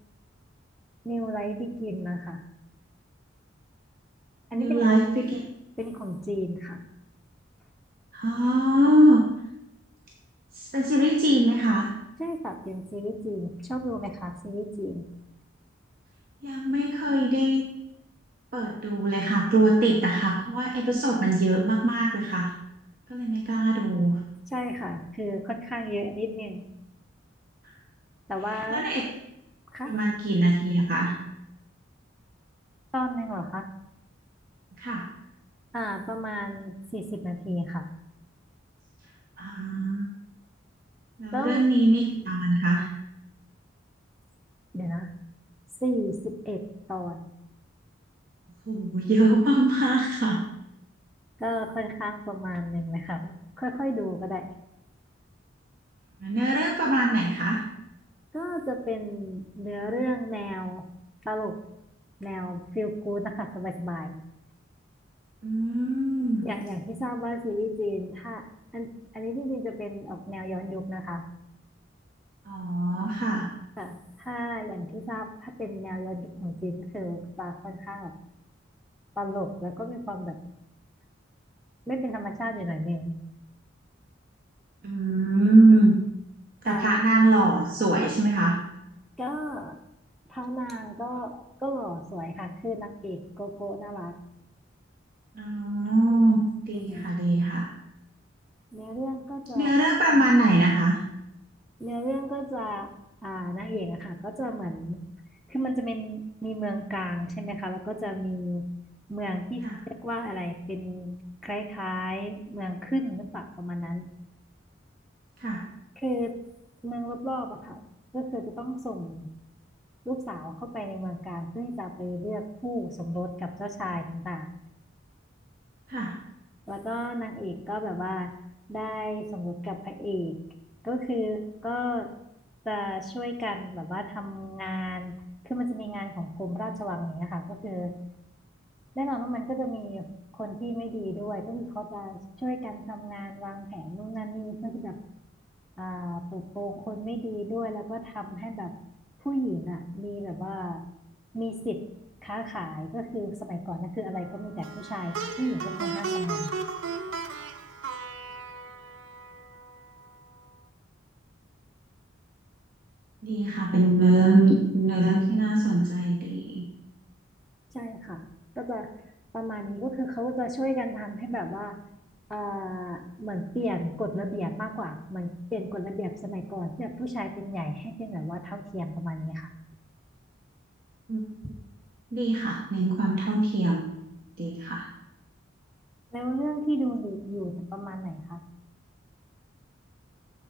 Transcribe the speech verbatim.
New Life Begin นะคะอันนี้ New เป็น Life Begin เป็นของจีนค่ะอ๋อเป็นซีรีส์จีนไหมคะใช่ค่ะเป็นซีรีส์จีนชอบดูไหมคะซีรีส์จีนยังไม่เคยได้เปิดดูเลยค่ะกลัวติดอะค่ะเพราะว่าเอพิโซดมันเยอะมากๆเลยค่ะก็เลยไม่กล้าดูใช่ค่ะคือค่อนข้างเยอะนิดนึงแต่ว่าแล้วเอ็ดประมาณกี่นาทีอะคะตอนนึงเหรอคะค่ะอ่าประมาณสี่สิบนาทีค่ะอ่าแล้วเรื่องนี้มีกี่ตอนคะเดี๋ยวนะสี่สิบเอ็ดตอนโอ้โหเยอะมากๆค่ะก็ค่อนข้างประมาณหนึ่งนะคะค่อยๆดูก็ได้เนื้อเรื่องประมาณไหนคะก็จะเป็นเนื้อเรื่องแนวตลกแนวฟีลกู๊ดนะคะสบายๆอืมอย่างอย่างที่ทราบว่าซีรีส์จีนถ้าอันอันนี้จริงๆจะเป็นออกแนวย้อนยุคนะคะอ๋อค่ะแต่ถ้าอย่างที่ทราบถ้าเป็นแนวย้อนยุคของจีนคือจะค่อนข้างแบบตลกแล้วก็มีความแบบไม่เป็นธรรมชาติอยู่หน่อยนึงอืมแต่พระนางหล่อสวยใช่ไหมคะก็พระนางก็ก็หล่อสวยค่ะคือนางเอกโกโก้น่ารักอ๋อดีค่ะดีค่ะเนื้อเรื่องก็จะเนื้อเรื่องประมาณไหนนะคะเนื้อเรื่องก็จะอ่านางเอกอะค่ะก็จะเหมือนคือมันจะเป็นมีเมืองกลางใช่ไหมคะแล้วก็จะมีเมืองที่เรียกว่าอะไรเป็นคล้ายๆเมืองขึ้นหรือเปล่าประมาณนั้นค่ะคือเมืองรอบๆอะค่ะก็คือจะต้องส่งลูกสาวเข้าไปในเมืองกลางเพื่อที่จะไปเลือกคู่สมรสกับเจ้าชายต่างๆค่ะแล้วก็นางเอกก็แบบว่าได้สมรสกับพระเอกก็คือก็จะช่วยกันแบบว่าทำงานคือมันจะมีงานของกรมราชวังอย่างเงี้ยค่ะก็คือแน่นอนว่ามันก็จะมีคนที่ไม่ดีด้วยก็คือเขาจะช่วยกันทำงานวางแผนนู่นนั่นนี่เพื่อที่จะอ่าเปิดโปงคนไม่ดีด้วยแล้วก็ทำให้แบบผู้หญิงอ่ะมีแบบว่ามีสิทธิ์ค้าขายก็คือสมัยก่อนนั่นคืออะไรก็มีแต่ผู้ชายผู้หญิงก็คงห้ามทำงานดีค่ะเป็นเรื่องเนื้อเรื่องที่น่าสนใจดีใช่ค่ะก็จะประมาณนี้ก็คือเขาจะช่วยกันทำให้แบบว่าเอ่อเหมือนเปลี่ยนกฎระเบียบมากกว่าเหมือนเปลี่ยนกฎระเบียบสมัยก่อนที่แบบผู้ชายเป็นใหญ่ให้เป็นแบบว่าเท่าเทียมประมาณนี้ค่ะอืมดีค่ะเน้นความเท่าเทียมดีค่ะแล้วเรื่องที่ดูอยู่อยู่ประมาณไหนคะ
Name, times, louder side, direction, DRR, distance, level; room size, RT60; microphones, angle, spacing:
voice 1, 1.0-2.4 4.5-4.9 5.8-6.8 12.2-15.1 24.5-26.7 28.3-28.8 29.7-29.9 32.9-33.7 35.7-37.9 41.3-41.6 44.7-45.1 45.8-46.6 46.9-47.3 51.4-54.5 58.3-60.9 61.2-61.6 62.2-64.1 66.4-68.4 68.7-71.2 73.8-78.1 79.2-80.4 81.9-83.2 86.6-87.0 89.2-89.8 90.3-94.2 96.7-97.1 98.7-99.7 101.8-102.9 103.2-105.0 105.5-108.6 109.1-114.1 116.0-116.3 116.8-117.8 118.1-119.3 120.1-124.5 126.7-128.4 128.7-130.4 130.8-132.1 132.6-138.0 139.0-140.1 140.3-145.0 145.8-148.7 149.2-150.8 151.3-151.8 152.2-156.6 167.7-168.2 168.6-168.9 169.3-171.8 172.3-179.5 186.1-188.4, equal, ahead, 0 dB, 0.6 m, -33 dB
voice 2, 4.6-5.4 8.1-9.2 10.5-11.9 16.4-17.6 18.5-22.5 23.1-24.2 28.5-29.1 29.9-31.2 34.8-35.1 39.4-40.0 41.2-42.9 48.7-50.4 56.2-57.6 65.4-66.5 72.5-73.5 84.8-85.9 86.6-88.6 95.3-97.7 99.5-101.0 109.6-109.8 115.4-115.6 125.9-126.1 163.2-166.7 181.1-181.2 182.1-183.9 184.4-184.8, right 1 dB, 50° right, -1 dB, 0.9 m, -23 dB
Plucked string instrument, 154.6-159.9, right 5 dB, 85° right, 0.5 m, -35 dB
7.5 x 5.9 x 4.8 m, 0.82 s
head